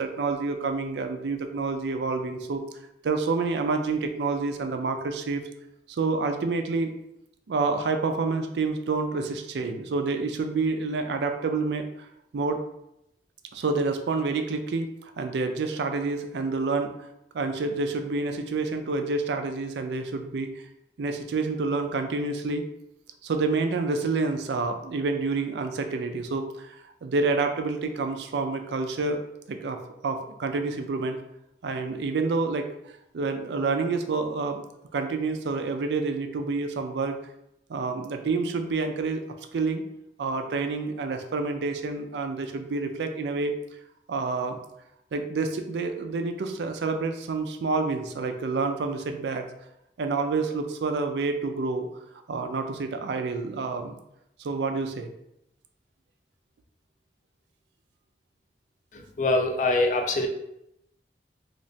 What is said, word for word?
technology coming and new technology evolving. So there are so many emerging technologies and the market shifts. So ultimately, uh, high performance teams don't resist change. So they, it should be in an adaptable ma- mode. So they respond very quickly and they adjust strategies and they learn, and should, they should be in a situation to adjust strategies, and they should be in a situation to learn continuously. So they maintain resilience uh, even during uncertainty. So their adaptability comes from a culture like of, of continuous improvement. And even though like when learning is wo- uh, continuous, so every day there need to be some work. Um, the team should be encouraged upskilling, uh, training and experimentation, and they should be reflect in a way, uh, like this they, they need to ce- celebrate some small wins, like uh, learn from the setbacks, and always looks for a way to grow, uh, not to sit idle. Um, so what do you say? Well, I absolutely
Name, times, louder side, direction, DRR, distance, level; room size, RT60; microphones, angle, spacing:
voice 1, 0.0-2.6 3.0-5.4 5.9-7.0 7.5-12.1 12.3-12.6 13.5-16.9 17.3-20.7 21.0-22.6 23.2-26.8 27.0-29.2 29.5-31.2 31.6-32.7 33.1-34.6 34.9-37.2 37.7-39.2 39.5-39.8 40.2-43.5 44.1-44.6 45.1-49.5 50.0-52.0 52.3-54.0 54.4-55.1 59.6-59.7, right 3 dB, 75° right, 6 dB, 0.4 m, -28 dB
voice 2, 58.9-60.3, left 2 dB, 45° left, 3 dB, 0.4 m, -24 dB
3.2 x 2.8 x 2.7 m, 0.82 s
head